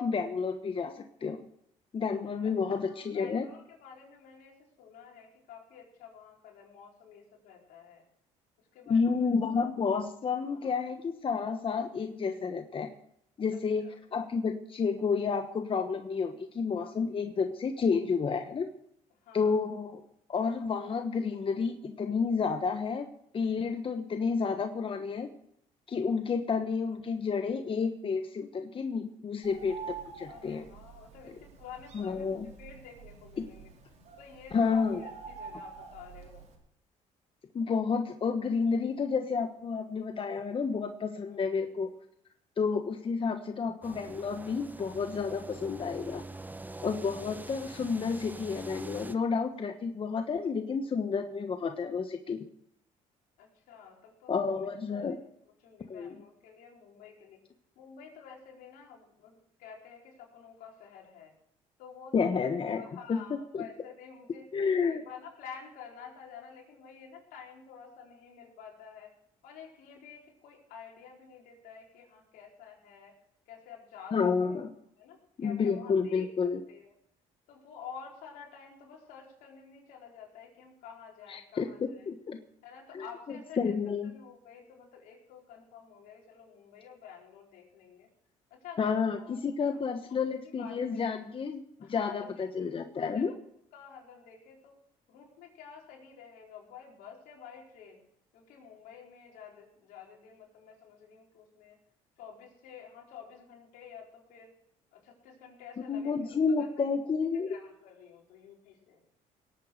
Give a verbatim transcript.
बेंगलोर भी जा सकते हो, बेंगलोर भी बहुत अच्छी जगह है। बेंगलोर के बारे में मैंने ऐसे सुना है कि काफी अच्छा वहाँ का रह- मौसम ये सब रहता है। उसके बारे में हम्म, कुछ वहाँ बताओ। मौसम क्या है कि सारा साल एक जैसा रहता है। जैसे अच्छा। आपके बच्चे को या आपको प्रॉब्लम नहीं होगी कि मौसम एकदम से चेंज हुआ है ना। तो हाँ। और वहाँ ग्रीनरी इतनी ज्यादा है, पेड़ तो इतने ज्यादा पुराने हैं कि उनके तने उनके जड़े एक पेड़ से उतर के नी- दूसरे पेड़ तक भी चढ़ते अरे हैं। वाह, मतलब इतने पुराने पुराने हाँ। मुझे पेड़ देखने को इत- मिलेंगे। तो ये तो काफी हाँ, अच्छी जगह आप बता रहे हो। बहुत। और ग्रीनरी तो जैसे आपको आपने बताया है ना बहुत पसंद है मेरे को, तो उस हिसाब से तो आपको बेंगलोर भी बहुत ज्यादा पसंद आएगा। और बहुत सुंदर सिटी है बेंगलोर, नो डाउट ट्रैफिक बहुत है लेकिन सुंदर भी बहुत है वो सिटी। अच्छा, तब तो और मैं सोचूंगी बेंगलोर के लिए और मुंबई के लिए। मुंबई तो वैसे भी ना अ, कहते हैं कि सपनों का शहर है। तो वो तो शहर है। अ, हाँ, वैसे भी मुझे एक बार ना प्लान करना था जाना, लेकिन वही है ना, टाइम थोड़ा सा नहीं मिल पाता है। और एक ये भी है कि कोई आइडिया भी नहीं देता है कि हाँ कैसा है, कैसे आप जा सकते हाँ, हो, है ना, क्या क्या वहाँ बिल्कुल देख बिल्कुल। सकते हो। तो वो और सारा टाइम तो बस सर्च करने में ही चला जाता है कि हम कहाँ जाएं कहाँ जाएं, है ना। तो आपसे ऐसे सही। डिस्कशन हो गई तो मतलब एक तो कंफर्म हो गया कि चलो मुंबई और बैंगलोर देख लेंगे। अच्छा, अगर हाँ, किसी का रूट पर्सनल के बारे एक्सपीरियंस में, जान के हाँ ज्यादा पता चल बिल्कुल, जाता है अगर ना। रूट का अगर देखें तो रूट में क्या सही रहेगा, बाय बस या बाय ट्रेन। क्योंकि मुंबई में ज्यादा ज्यादा दिन, मतलब मैं समझ रही हूँ कि उसमें चौबीस से हाँ चौबीस घंटे या तो फिर छत्तीस घंटे ऐसे लगेंगे, मुझे अगर लगता मैं है कि यूपी से ट्रेवल कर रही हूँ तो यूपी से।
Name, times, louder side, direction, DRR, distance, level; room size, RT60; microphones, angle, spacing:
voice 1, 0.0-1.4 1.9-3.4 8.9-12.9 13.4-18.7 19.3-20.0 20.3-23.1 23.3-25.3 25.9-30.6 31.9-32.5 34.5-35.0 37.5-41.9 42.6-46.2 46.8-52.4 54.3-55.2 55.9-56.2 62.1-62.8 63.1-63.6 64.5-65.0 74.1-74.7 75.4-76.6 81.3-82.4 82.9-83.0 83.6-84.1 88.8-93.3 105.9-107.5, left 5 dB, 40° left, 6 dB, 1.3 m, -30 dB
voice 2, 2.4-8.0 8.7-9.2 9.5-9.7 10.4-10.7 13.8-14.0 19.2-19.6 30.3-33.7 34.2-36.5 53.4-55.2 55.6-57.4 57.7-61.3 61.8-64.5 64.9-69.1 69.4-73.1 73.5-74.2 75.0-76.9 77.5-82.1 82.6-88.1 88.5-89.4 89.7-89.8 90.6-91.1 91.8-92.4 93.0-93.4 93.7-94.8 95.1-98.0 98.3-101.8 102.2-104.5 104.9-107.1 107.5-109.0, left 7 dB, 80° left, 0 dB, 4.5 m, -50 dB
Bird, 29.4-36.6, right 6 dB, 55° right, 4.4 m, -47 dB
sound 1, 43.8-49.2, right 2 dB, 10° right, 0.9 m, -44 dB
18.5 x 8.7 x 6.5 m, 0.72 s
cardioid pair, 90°, 14 cm